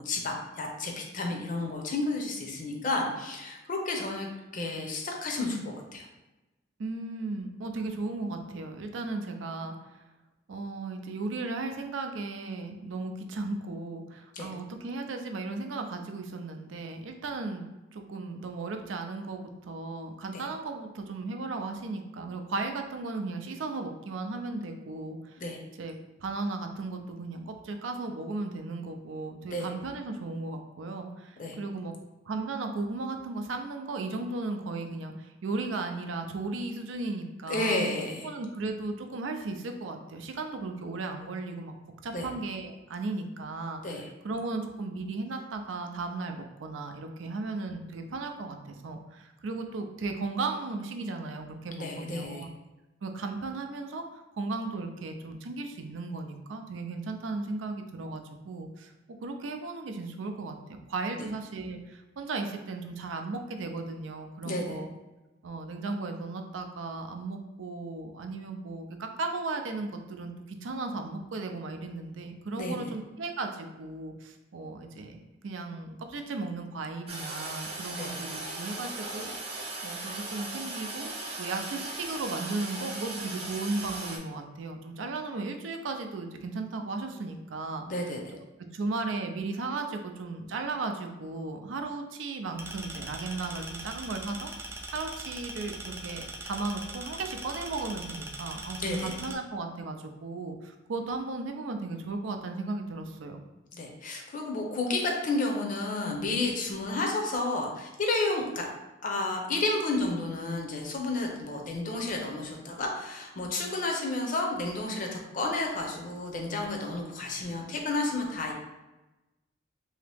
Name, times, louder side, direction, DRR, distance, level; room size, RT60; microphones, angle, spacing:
voice 1, 0.0-6.1 14.3-14.5 20.3-20.4 25.4-25.6 29.5-29.7 31.4-31.6 37.5-38.3 42.1-42.3 43.8-44.1 51.8-52.4 64.4-64.7 72.6-72.9 78.0-78.1 87.9-88.2 98.8-99.1 103.7-108.7 109.0-118.5, left 2 dB, 45° left, 1 dB, 0.6 m, -31 dB
voice 2, 6.8-9.9 10.5-25.4 25.8-25.9 26.2-31.9 32.3-37.8 38.2-41.8 42.0-52.5 53.0-58.9 59.2-64.9 65.4-87.9 88.3-88.4 88.7-103.4, right 3 dB, 80° right, 5 dB, 0.4 m, -36 dB
Toilet flush, 77.1-84.2, right 2 dB, 30° right, 0.7 m, -38 dB
sound 1, 92.6-99.3, right 2 dB, 10° right, 0.3 m, -41 dB
2.9 x 2.8 x 3.3 m, 1.1 s
head